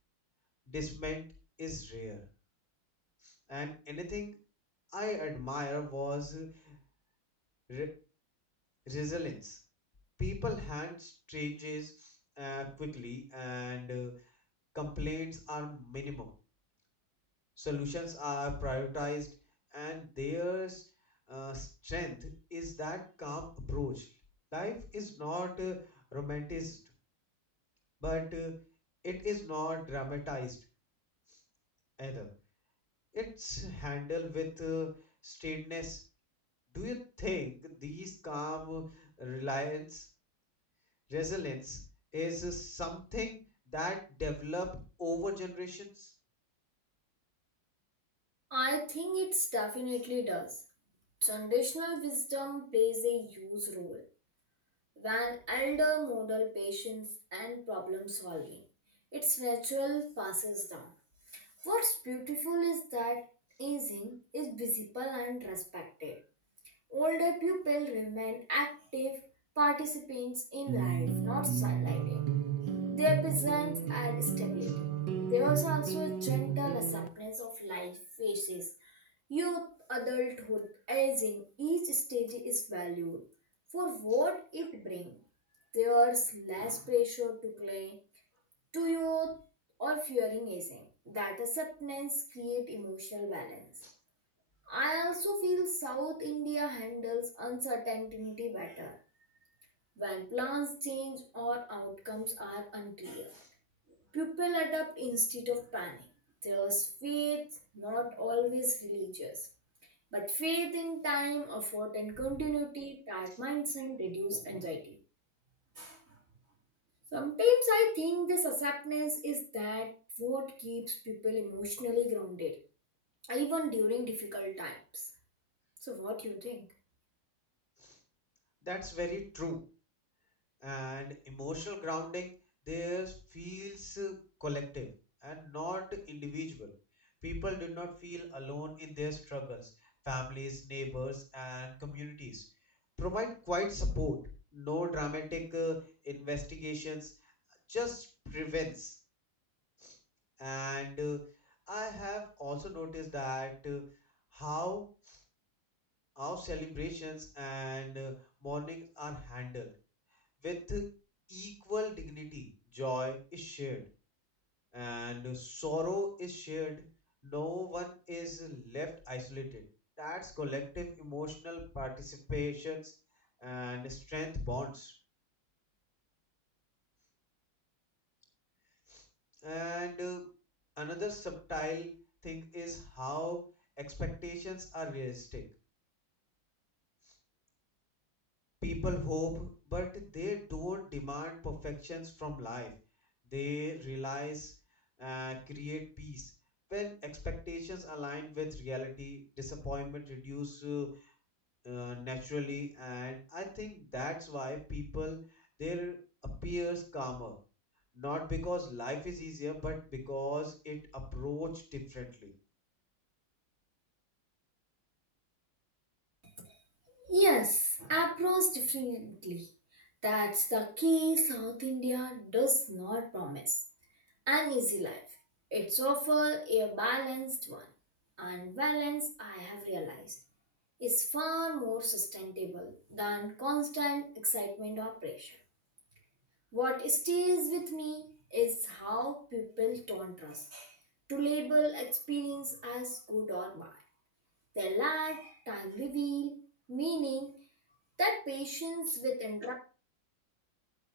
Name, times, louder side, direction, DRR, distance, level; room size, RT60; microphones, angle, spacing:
voice 1, 0.7-1.2 1.6-2.2 3.2-4.3 4.9-6.8 7.7-7.9 8.9-9.6 10.2-14.1 14.7-16.3 17.6-19.3 19.7-20.8 21.3-24.1 24.5-26.8 28.0-28.5 29.0-30.6 32.0-32.3 33.1-34.9 35.2-36.0 36.7-40.1 41.1-41.8 42.1-43.4 43.7-44.7 45.0-46.1 74.6-74.7 93.8-93.9 103.3-103.5 113.3-113.4 127.8-128.0 128.6-129.6 130.6-132.3 132.7-134.2 134.4-134.9 135.2-136.7 137.2-139.7 140.1-142.4 143.0-144.2 144.5-145.8 146.0-147.1 147.7-149.0 149.8-150.0 150.4-151.2 151.7-153.8 154.3-155.2 156.2-158.1 158.4-159.7 160.4-160.8 161.3-163.8 164.7-166.8 167.2-169.6 170.0-172.9 173.4-174.9 178.9-179.0 179.4-180.2 180.8-181.9 182.2-183.4 184.0-185.4 188.6-192.7 193.3-194.5 195.0-196.3 196.7-196.9 197.5-201.1 201.6-205.2 205.6-206.0 206.4-207.3 207.9-212.3 248.8-248.9, left 2 dB, 25° left, 2 dB, 3.6 m, -38 dB
voice 2, 48.5-50.5 51.2-54.0 55.0-58.6 59.1-60.9 61.6-63.2 63.6-66.2 66.9-69.2 69.6-72.2 72.9-74.9 75.3-78.6 79.3-83.2 83.7-85.2 85.7-87.9 88.7-89.4 89.8-93.6 94.7-98.9 100.0-103.4 104.1-106.0 106.4-107.4 107.7-109.3 110.1-115.0 115.8-116.0 117.1-119.9 120.2-122.5 123.3-124.8 125.8-126.6 217.0-219.5 219.8-223.6 224.3-225.0 225.5-227.7 228.2-230.1 230.8-235.4 236.5-238.1 238.3-240.8 241.1-243.8 244.6-246.4 246.7-247.3 248.0-249.5, equal, 40° right, -1 dB, 3.7 m, -33 dB
sound 1, 70.7-77.1, right 9 dB, 65° right, 1.5 m, -33 dB
15.5 x 10.0 x 2.7 m, 0.33 s
omnidirectional pair, 2.2 m